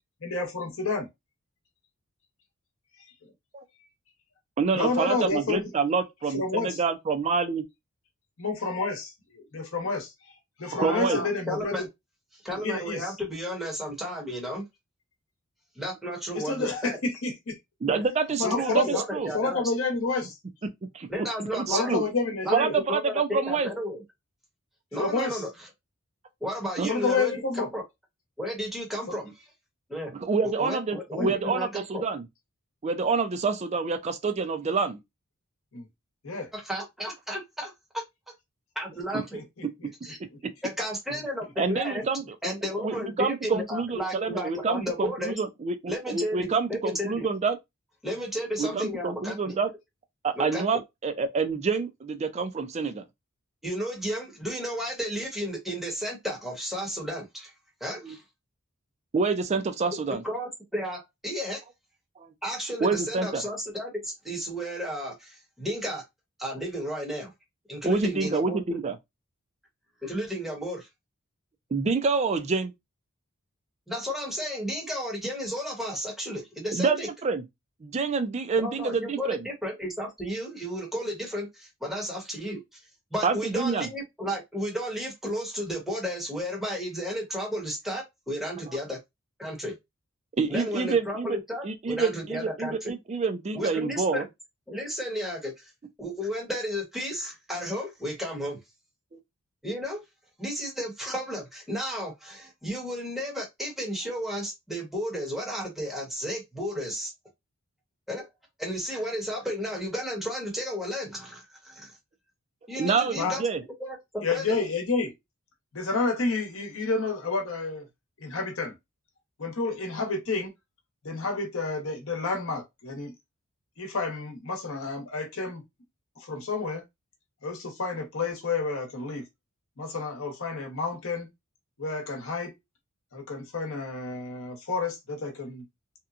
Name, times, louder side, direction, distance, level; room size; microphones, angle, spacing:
voice 1, 0.2-1.0 4.7-5.7 6.3-6.8 8.4-10.1 10.6-11.7 12.5-13.1 16.3-17.6 18.4-19.0 19.3-20.4 21.7-22.8 25.0-25.4 26.9-27.7 29.1-29.2 31.1-31.4 35.7-35.9 36.2-36.5 39.1-39.9 40.3-40.4 113.2-113.4 114.2-115.1 115.7-117.8 118.2-118.8 119.4-120.5 121.0-123.1 123.8-125.6 126.2-126.8 127.4-129.2 129.8-131.3 131.8-132.6 133.1-135.6, left 3 dB, 65° left, 0.9 m, -30 dB
voice 2, 4.6-7.6 10.8-11.2 17.8-19.3 20.9-21.1 21.4-22.0 22.5-23.7 26.8-26.9 30.2-32.3 32.8-35.0 39.1-39.2 40.4-40.5 41.6-47.6 48.6-49.7 50.2-53.0 58.0-58.2 59.1-60.2 62.2-62.3 62.8-63.4 67.9-69.0 71.7-72.7 76.7-77.4 77.8-79.4 83.2-83.9 88.6-88.8 90.4-91.3 91.6-94.2 99.1-99.2 112.8-113.6, right 4 dB, 30° right, 0.4 m, -27 dB
voice 3, 10.8-11.8 12.4-14.6 15.7-17.0 17.9-18.0 18.4-19.6 21.1-21.9 22.4-24.0 24.9-25.5 26.4-27.3 27.6-27.8 28.4-29.3 29.9-30.1 30.4-32.0 36.5-37.7 38.7-39.4 40.0-40.2 40.6-42.0 42.4-45.4 45.9-47.3 48.0-49.6 50.3-50.6 53.6-57.5 57.8-58.2 59.9-60.0 60.2-61.6 62.4-66.0 66.4-67.3 67.7-68.8 70.0-70.9 73.9-77.1 78.6-82.8 83.1-89.0 89.4-89.7 90.5-92.9 93.5-94.2 94.7-95.7 96.0-98.6 99.6-100.0 100.4-107.1 108.1-108.3 108.6-111.9 112.7-113.4 113.8-114.4, equal, ahead, 1.1 m, -33 dB
2.9 x 2.2 x 2.4 m
head